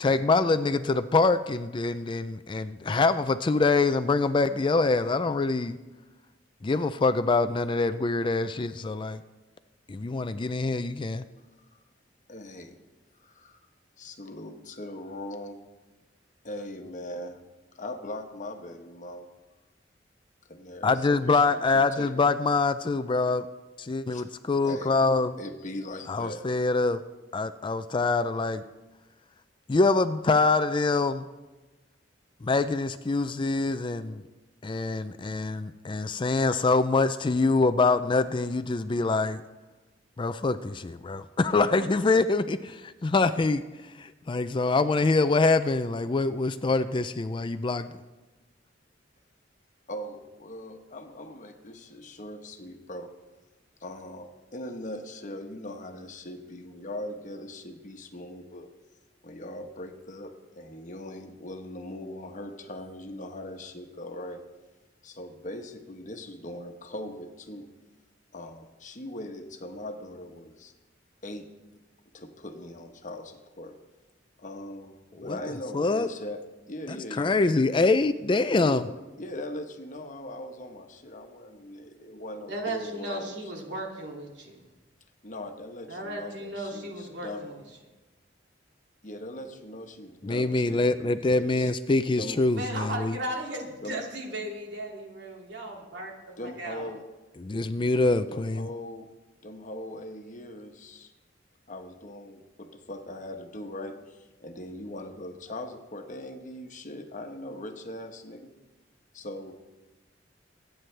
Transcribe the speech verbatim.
take my little nigga to the park and and and, and have him for two days and bring him back to your ass. I don't really give a fuck about none of that weird ass shit. So like, if you want to get in here, you can. Hey, salute to the room. Hey man, I blocked my baby mama. I just blocked. I just blocked mine too, bro. She hit me with school hey, clothes. It be like I that. was fed up. I, I was tired of like. You ever tired of them making excuses and and and and saying so much to you about nothing? You just be like, bro, fuck this shit, bro. Like, you feel me? Like, like so. I want to hear what happened. Like, what what started this shit? Why you blocked it? Sweet, bro. Um, in a nutshell, you know how that shit be. When y'all together, shit be smooth, but when y'all break up and you ain't willing to move on her terms, you know how that shit go, right? So basically, this was during COVID too. Um, she waited till my daughter was eight to put me on child support. Um, what the fuck? That, yeah, That's yeah, crazy. Yeah. Eight? Damn. Yeah, that lets you know I, I was on my shit. I That lets you know she was working with you. No, that lets that you know, let you know she was working done. with you. Yeah, that lets you know she was Me, me, let, let that man speak his so, truth. Man, man. I want to get out of here. Dusty baby daddy room. Y'all bark the fuck out. Just mute up, Queen. Them whole, them whole eight years, I was doing what the fuck I had to do, right? And then you want to go to child support. They ain't give you shit. I ain't no rich ass nigga. So,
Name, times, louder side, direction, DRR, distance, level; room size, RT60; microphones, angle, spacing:
voice 1, 0.0-5.8 6.6-9.2 9.9-11.2 20.8-23.5 23.8-25.3 26.1-27.0 27.3-28.6 29.7-31.2 32.4-34.2 34.6-39.4 40.2-47.9 75.2-75.4 75.7-76.1 76.9-78.8 90.2-93.2 97.4-98.7, left 3 dB, 25° left, 11 dB, 0.4 m, -25 dB
voice 2, 12.3-12.7 13.2-13.6 14.0-15.6 16.4-17.4 17.7-19.3 20.5-22.2 24.1-24.3 24.6-25.0 25.4-26.4 49.9-53.1 53.8-58.7 59.2-64.4 65.0-67.7 68.3-70.7 71.2-71.5 72.1-73.8 74.4-76.4 76.7-77.4 78.6-83.5 85.2-87.5 89.0-91.7 92.2-92.5 93.8-94.0 96.4-97.0 98.3-99.1 99.4-101.1 101.7-108.5 109.1-109.5, left 1 dB, 40° left, 5 dB, 1.2 m, -40 dB
voice 3, 82.5-84.7 85.9-87.6 92.6-96.9, right 1 dB, 65° right, 0 dB, 2.5 m, -36 dB
24.5 x 9.3 x 3.3 m, 1.1 s
head